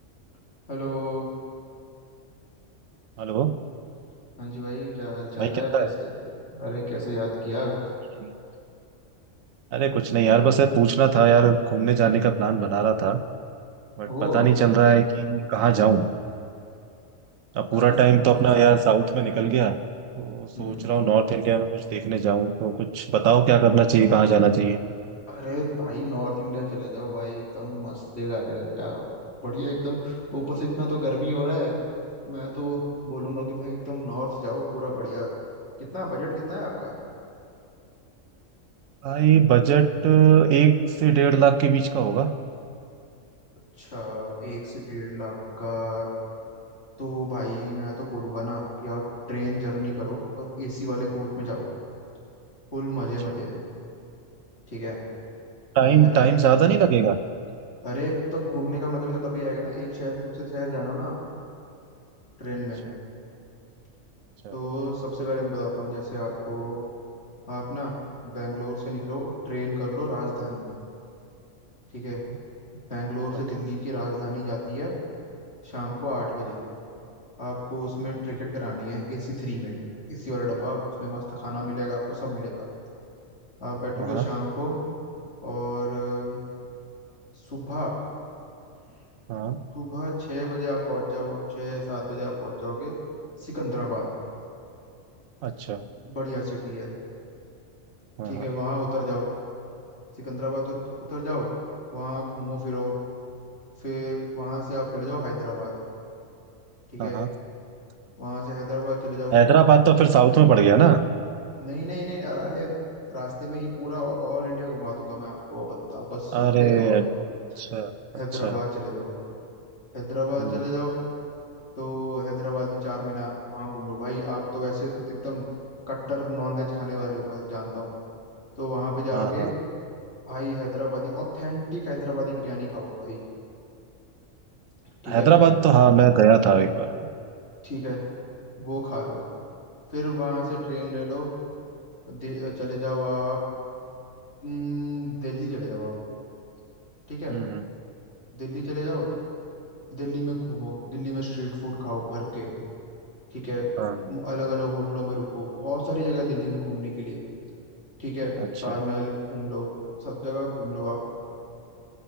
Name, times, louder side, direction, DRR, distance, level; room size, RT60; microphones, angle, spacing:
voice 1, 0.7-1.3 4.4-6.1 6.5-7.7 14.1-14.5 17.7-18.0 20.5-20.9 25.3-29.0 29.4-31.7 32.3-35.3 35.8-36.9 43.8-46.1 47.0-51.7 52.7-53.6 54.7-55.0 55.8-56.2 57.8-61.2 62.4-62.8 64.5-66.8 67.5-67.9 68.2-70.7 71.9-72.2 72.7-74.9 75.6-76.6 77.4-79.7 80.1-82.7 83.6-84.8 85.4-86.4 87.4-88.0 89.7-92.9 93.4-94.1 96.0-96.9 98.2-99.3 100.2-100.8 101.1-101.5 101.9-102.9 103.8-105.7 106.9-107.2 108.2-109.4 111.6-112.7 113.1-117.0 118.1-119.1 119.9-121.0 121.8-125.4 125.9-127.9 128.6-129.5 130.3-133.2 135.0-135.3 137.6-138.0 138.6-139.2 139.9-141.3 142.1-143.4 144.4-146.0 147.1-147.4 148.3-149.1 149.9-152.5 153.3-153.7 154.0-157.2 158.0-159.7 160.0-161.0, equal, 55° left, -5 dB, 2.9 m, -30 dB
voice 2, 3.2-3.5 5.4-5.9 8.2-8.3 9.7-13.2 14.0-16.1 17.6-19.8 20.2-24.8 39.0-42.3 55.8-57.2 64.4-64.5 84.0-84.2 89.3-89.6 95.4-95.8 98.2-98.5 107.0-107.3 109.3-111.0 116.3-117.0 117.6-117.9 118.4-118.5 120.4-120.6 129.1-129.5 135.1-137.1 147.3-147.6 153.8-154.0, right 8 dB, 85° right, 9 dB, 1.1 m, -19 dB
20.0 x 6.9 x 5.8 m, 2.6 s
omnidirectional pair, 1.4 m